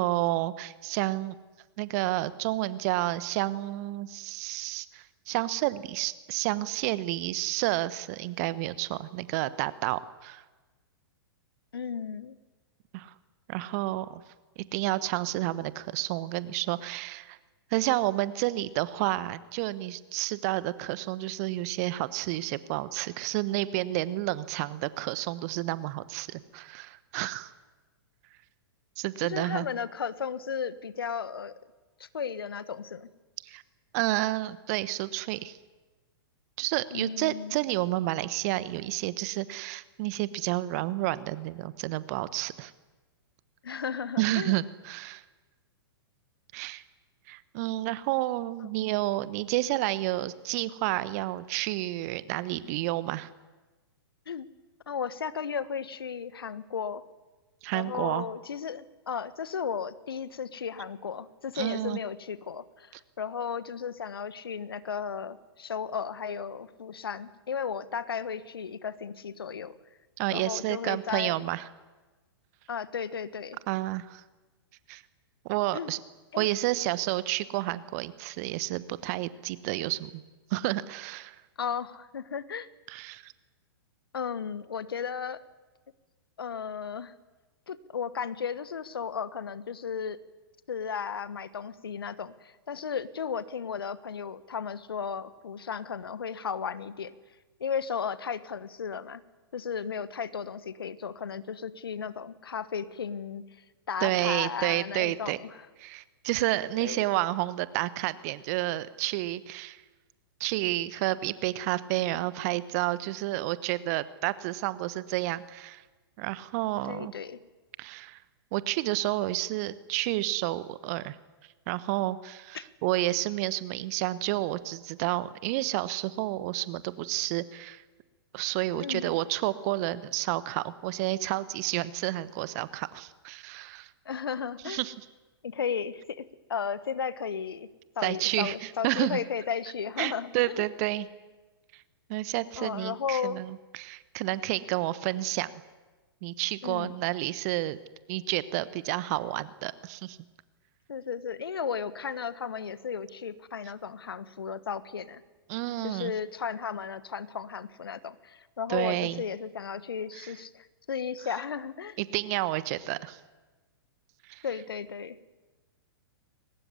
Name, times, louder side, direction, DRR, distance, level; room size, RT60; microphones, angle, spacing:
voice 1, 0.0-1.3 1.8-10.4 12.9-13.1 13.5-14.2 14.7-17.4 17.7-27.5 29.0-29.7 33.4-33.6 33.9-35.6 36.6-42.7 44.2-45.2 46.5-46.8 47.3-53.3 57.6-58.3 61.5-62.0 70.2-71.6 73.7-74.2 74.9-75.0 75.4-76.0 76.4-80.2 80.5-81.4 82.9-83.3 104.0-105.4 105.8-109.8 110.4-115.8 116.2-117.1 117.8-118.2 118.5-121.2 121.7-127.8 128.3-133.9 134.6-134.9 138.0-139.2 140.0-141.1 142.1-145.6 146.2-147.8 148.1-150.2 155.5-156.1 158.7-159.2 162.0-163.2 164.3-164.4, right 17 dB, 40° right, 16 dB, 1.2 m, -30 dB
voice 2, 11.7-12.3 29.2-31.5 32.0-33.1 36.9-37.6 43.6-44.5 54.3-54.5 54.9-57.0 57.7-69.8 70.3-71.4 72.7-73.6 75.7-75.9 76.3-76.5 81.6-82.7 84.1-85.4 86.4-87.1 87.7-90.2 90.7-97.1 97.6-99.2 99.5-103.4 103.9-105.7 106.8-107.1 116.9-117.4 122.5-122.6 128.8-129.1 134.0-134.8 135.4-136.2 136.5-137.7 138.0-140.6 142.6-143.4 146.6-147.0 150.9-155.2 155.8-162.0 164.4-165.2, left 7 dB, 70° left, 16 dB, 1.3 m, -34 dB
22.0 x 19.5 x 9.8 m, 1.2 s
figure-of-eight pair, 110°, 13 cm